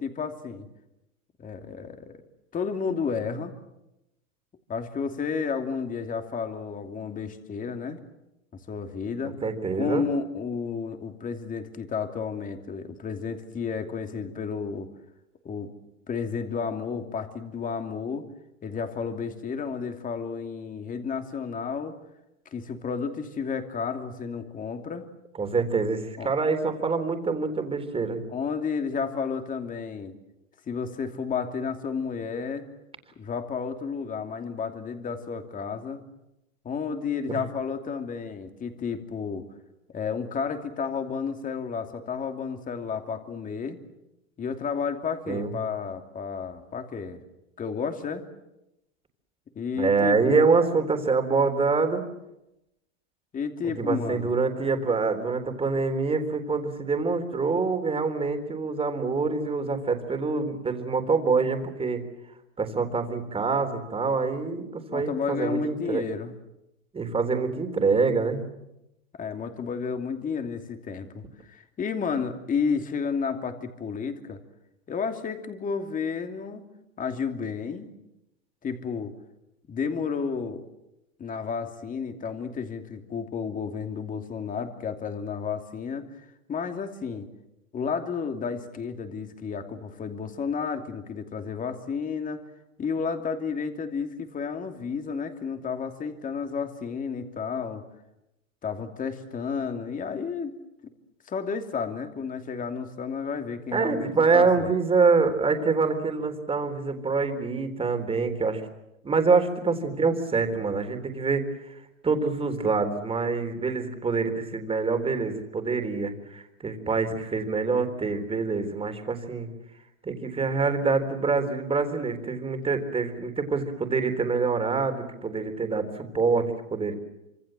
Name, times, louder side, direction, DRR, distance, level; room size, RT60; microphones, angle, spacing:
voice 1, 0.0-0.7 1.4-2.2 2.5-3.5 4.7-8.0 8.7-9.4 9.7-14.9 15.4-15.7 16.1-18.3 18.6-22.0 22.5-25.0 26.2-26.3 28.3-30.2 30.7-32.7 33.2-36.0 36.6-39.4 39.9-43.8 44.4-47.2 47.6-48.2 49.5-50.4 53.3-54.3 64.9-66.3 69.1-74.4 74.9-76.6 77.0-77.9 78.6-79.1 79.7-80.6 81.2-86.1 86.5-87.3 87.7-92.4 92.8-97.8 98.6-100.5 101.3-104.7, left 5 dB, 20° left, 6 dB, 2.8 m, -32 dB
voice 2, 9.2-10.0 25.4-28.2 37.3-37.4 45.3-45.5 49.8-52.0 53.8-62.0 62.6-66.0 66.9-68.5 103.7-108.6 109.0-111.8 112.0-119.5 120.0-126.9, right 4 dB, 15° right, 7 dB, 3.8 m, -25 dB
26.0 x 26.0 x 7.7 m, 0.89 s
hypercardioid pair, 125°, 40 cm